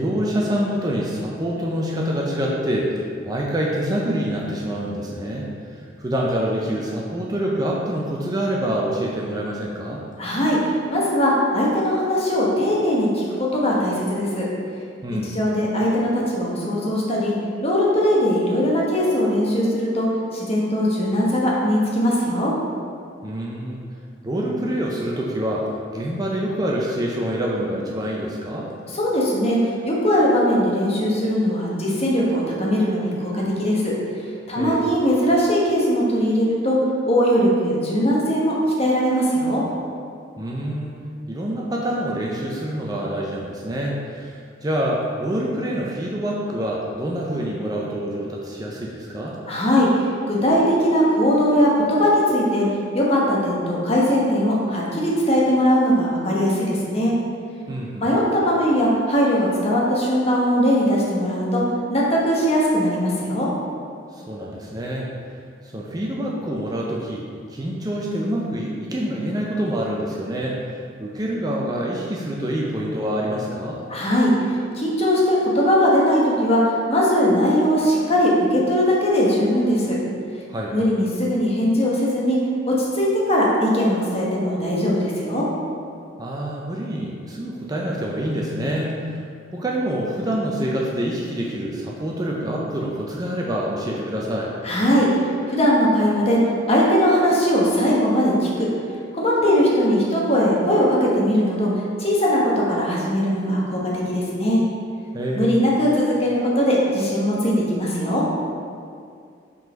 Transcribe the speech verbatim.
業者さんごとにサポートの仕方が違って、毎回手探りになってしまうんですね。普段からできるサポート力アップのコツがあれば教えてもらえませんか？はい。まずは相手の話を丁寧に聞くことが大切です。うん。日常で相手の立場を想像したり、ロールプレイでいろいろなケースを練習すると、自然と柔軟さが身につきますよ。うーん。ロールプレイをするときは、現場でよくあるシチュエーションを選ぶのが一番いいですか？そうですね。よくある場面で練習するのは実践力を高めるのに効果的です。たまにええ。珍しいケースも取り入れると、応用力や柔軟性も鍛えられますよ。うーん。いろんなパターンを練習するのが大事なんですね。じゃあ、ロールプレイのフィードバックはどんな風にもらうと上達しやすいですか？はい。具体的な行動や言葉について、良かった点と改善点をはっきり伝えてもらうのが分かりやすいですね。うん。迷った場面や配慮が伝わった瞬間を例に出してもらうと、納得しやすくなりますよ。そうなんですね。そのフィードバックをもらうとき、緊張してうまく意見が言えないこともあるんですよね。受ける側が意識するといいポイントはありますか？はい。緊張して言葉が出ないときは、まず内容をしっかり受け取るだけで十分です。はい。無理にすぐに返事をせずに、落ち着いてから意見を伝えても大丈夫ですよ。ああ、無理にすぐ答えなくてもいいんですね。他にも普段の生活で意識できるサポート力アップのコツがあれば教えてください。はい。普段の会話で相手の話を最後まで聞く。困っている人に一声、声をかけてみるなど、小さなことから始めるのが効果的ですね。無理なく続けることで自信もついてきますよ。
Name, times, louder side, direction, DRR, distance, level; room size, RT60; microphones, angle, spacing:
voice 1, 0.0-5.5 6.0-10.0 15.0-15.3 23.2-23.8 24.2-28.7 34.6-34.8 40.4-40.9 41.3-49.4 57.7-58.1 64.1-65.1 65.7-67.2 67.5-70.6 71.0-73.8 80.5-80.7 86.2-89.2 89.5-94.5 105.1-105.6, right 1 dB, 20° right, -3 dB, 0.5 m, -26 dB
voice 2, 10.2-10.6 10.9-14.5 15.1-17.3 17.6-20.1 20.3-22.5 28.9-33.9 34.5-36.8 37.1-39.6 49.5-52.7 52.9-57.1 58.0-61.6 61.9-63.5 73.9-74.3 74.7-76.6 76.9-80.0 80.7-82.4 82.7-85.5 94.6-95.1 95.5-96.4 96.7-98.7 99.1-101.7 102.0-103.8 104.1-104.6 105.3-108.2, equal, 30° left, -4 dB, 1.2 m, -20 dB
5.4 x 3.9 x 5.0 m, 2.3 s
head